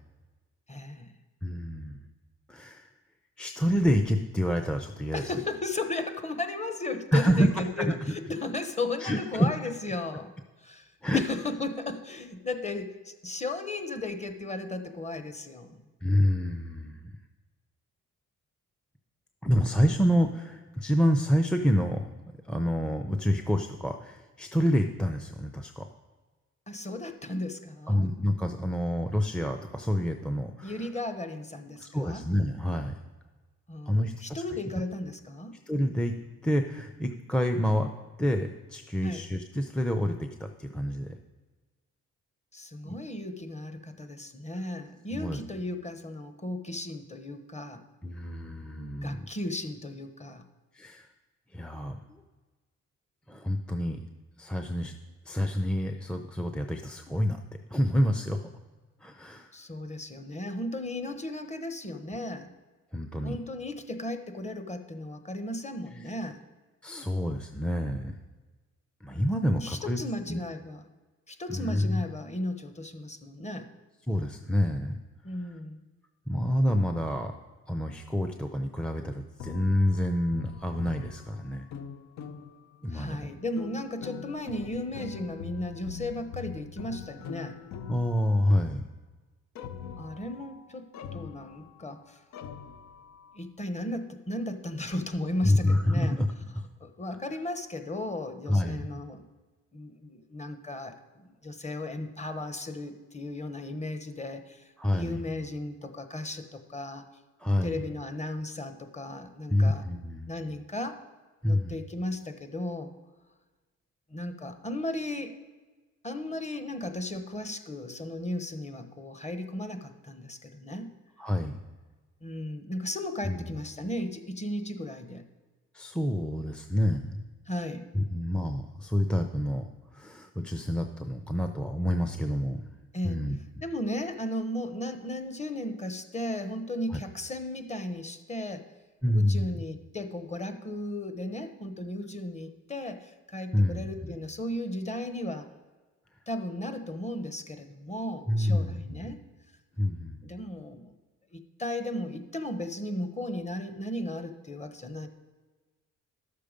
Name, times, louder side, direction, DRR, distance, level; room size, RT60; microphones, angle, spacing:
voice 1, 0.7-1.1 5.1-15.8 26.7-28.0 30.6-32.2 33.7-35.6 39.0-39.2 42.5-47.8 48.9-50.4 59.5-62.5 63.2-66.4 69.5-70.9 71.3-73.7 75.2-75.8 82.9-87.6 90.0-92.2 93.3-96.2 96.8-99.2 99.7-107.1 107.6-109.8 110.3-111.0 111.4-112.9 114.1-115.3 116.0-120.9 122.2-125.2 127.5-127.8 132.9-133.2 133.6-138.6 139.1-145.5 146.3-149.2 150.2-150.9 151.3-155.1, left 1 dB, 20° left, 8 dB, 1.1 m, -35 dB
voice 2, 1.4-2.0 2.5-2.9 3.4-5.2 7.1-7.5 7.8-8.1 9.0-9.5 11.0-11.2 16.0-17.2 19.4-22.1 22.5-25.9 27.9-30.9 31.8-33.0 33.9-34.1 35.7-36.1 36.4-37.9 38.2-41.2 42.8-43.0 45.1-45.4 48.0-49.3 50.7-51.1 51.5-52.0 53.3-54.0 54.4-54.9 55.3-57.4 57.7-58.4 59.0-59.5 62.9-63.4 66.8-68.1 69.0-70.0 70.3-70.4 71.5-72.0 74.1-75.0 76.3-77.3 77.7-81.7 82.8-83.3 87.9-88.9 95.4-96.3 98.5-98.9 104.8-105.3 107.4-107.8 109.5-110.3 111.4-111.7 121.2-121.6 123.2-123.4 125.7-127.3 127.9-129.6 129.9-132.6 133.0-133.4 136.9-137.0 139.0-139.6 143.5-144.2 148.3-149.1 149.8-150.2, equal, 5° left, 5 dB, 0.6 m, -28 dB
sound 1, 79.4-82.8 83.6-88.6 89.5-92.0 92.3-93.4, left 7 dB, 65° left, 0.8 m, -43 dB
12.0 x 6.7 x 5.2 m, 1.3 s
cardioid pair, 90°, 30 cm